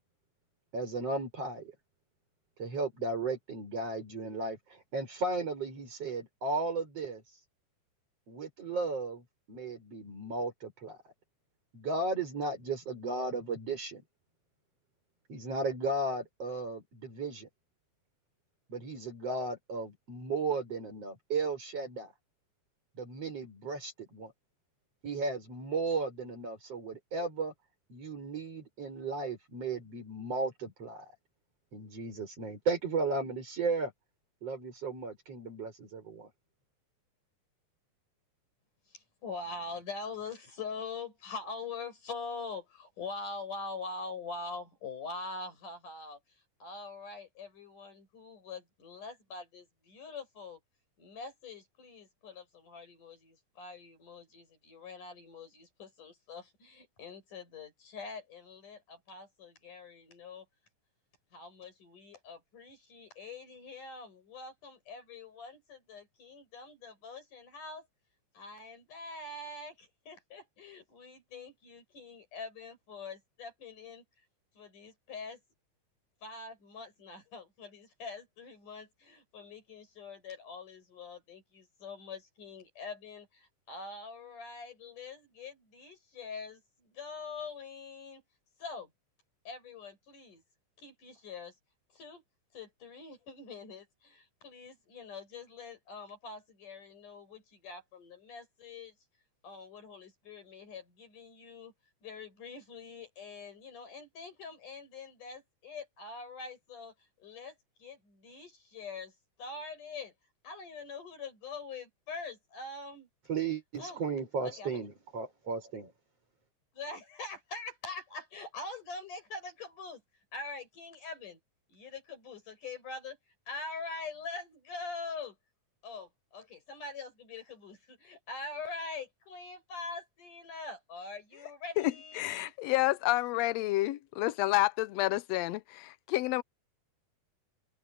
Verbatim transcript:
as an umpire to help direct and guide you in life. And finally, he said, all of this with love may it be multiplied. God is not just a God of addition. He's not a God of division, but he's a God of more than enough. El Shaddai, the many-breasted one. He has more than enough. So whatever you need in life, may it be multiplied in Jesus' name. Thank you for allowing me to share. Love you so much. Kingdom blessings, everyone. Wow, that was so powerful. Wow, wow, wow, wow, wow. All right, everyone who was blessed by this beautiful message, please put up some heart emojis, fire emojis. If you ran out of emojis, put some stuff into the chat and let Apostle Gary know how much we appreciate him. Welcome, everyone, to the Kingdom Devotion House. I'm back. We thank you, King Eben, for stepping in for these past five months now, for these past three months, for making sure that all is well. Thank you so much, King Eben. All right, let's get these shares going. So, everyone, please keep your shares two to three minutes. Please, you know, just let um, Apostle Gary know what you got from the message, um, what Holy Spirit may have given you very briefly, and, you know, and thank him, and then that's it. All right, so let's get these shares started. I don't even know who to go with first. Um, Please, oh, Queen Faustina. Okay, Faustina. I was going to make her the caboose. All right, King Eben, you're the caboose, okay, brother? All right, let's go. Oh, okay, somebody else could be the caboose. All right, Queen Faustina, are you ready? Yes, I'm ready. Listen, laughter's medicine. Kingdom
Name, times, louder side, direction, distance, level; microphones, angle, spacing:
voice 1, 0.7-1.7 2.6-7.2 8.3-11.0 11.7-14.0 15.3-17.5 18.7-22.1 22.9-24.3 25.0-27.5 27.9-31.1 31.7-33.9 34.4-36.3 113.3-115.9, right 3 dB, 50° right, 6.9 m, -35 dB
voice 2, 38.9-46.2 46.6-50.6 51.0-60.4 61.3-67.9 68.3-74.0 74.5-75.4 76.2-88.2 88.6-88.9 89.4-90.4 90.8-91.5 91.9-92.2 92.5-98.9 99.4-101.7 102.0-106.9 107.2-109.1 109.4-110.1 110.4-113.1 113.8-114.0 114.4-114.8 116.7-120.0 120.3-121.4 121.7-123.2 123.5-125.4 125.8-132.5, left 4 dB, 75° left, 8.6 m, -44 dB
voice 3, 131.8-136.4, left 17 dB, 90° left, 1.5 m, -29 dB
omnidirectional pair, 3.7 m